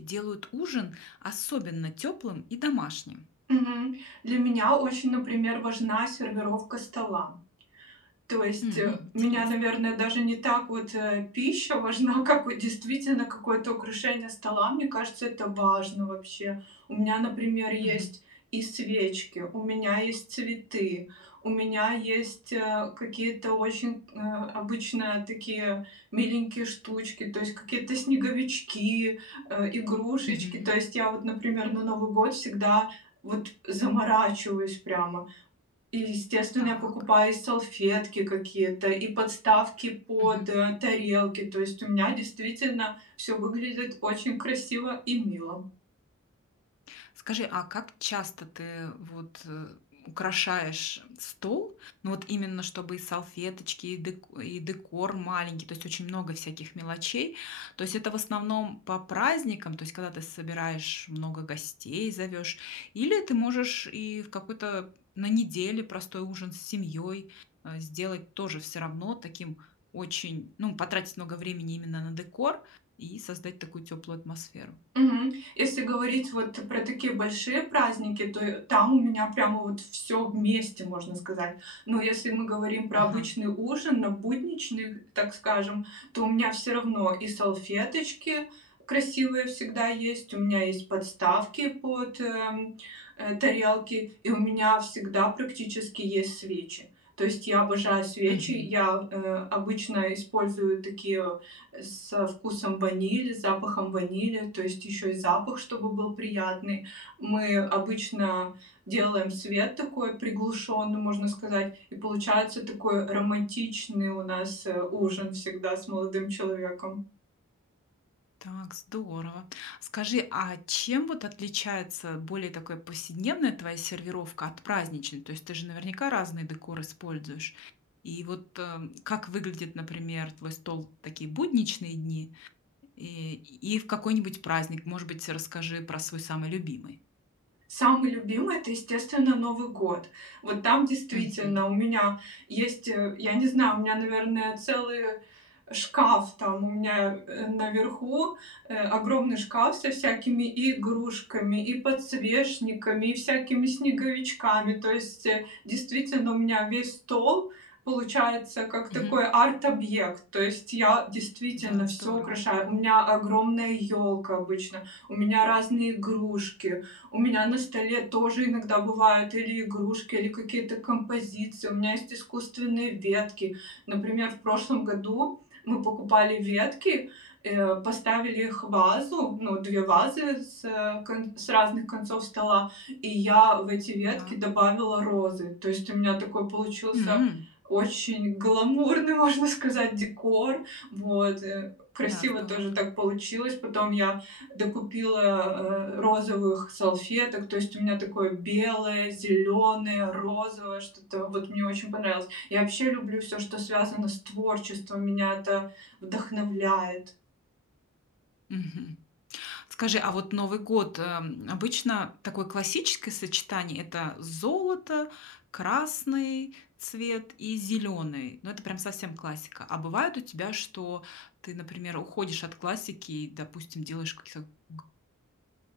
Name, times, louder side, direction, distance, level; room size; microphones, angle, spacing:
voice 1, 0.0-3.2 8.6-9.7 17.8-18.1 30.3-30.7 36.6-36.9 40.2-40.5 46.9-64.9 65.2-69.6 69.9-74.8 82.9-83.3 98.3-98.7 118.4-127.7 128.0-132.5 133.0-136.9 141.1-141.6 158.9-159.2 161.6-162.4 184.1-184.4 186.9-187.4 192.0-192.7 208.5-208.9 209.3-224.8, left 6 dB, 70° left, 0.3 m, -33 dB
voice 2, 3.5-7.4 8.3-16.5 16.9-18.0 18.5-30.4 30.7-33.4 33.7-35.4 35.9-42.9 43.2-45.6 74.9-88.4 88.9-96.8 97.2-108.5 108.9-111.6 112.0-117.0 137.7-145.1 145.7-175.3 175.6-187.2 187.7-191.7 191.9-207.0, right 1 dB, 80° right, 1.1 m, -28 dB
2.9 x 2.3 x 3.0 m
head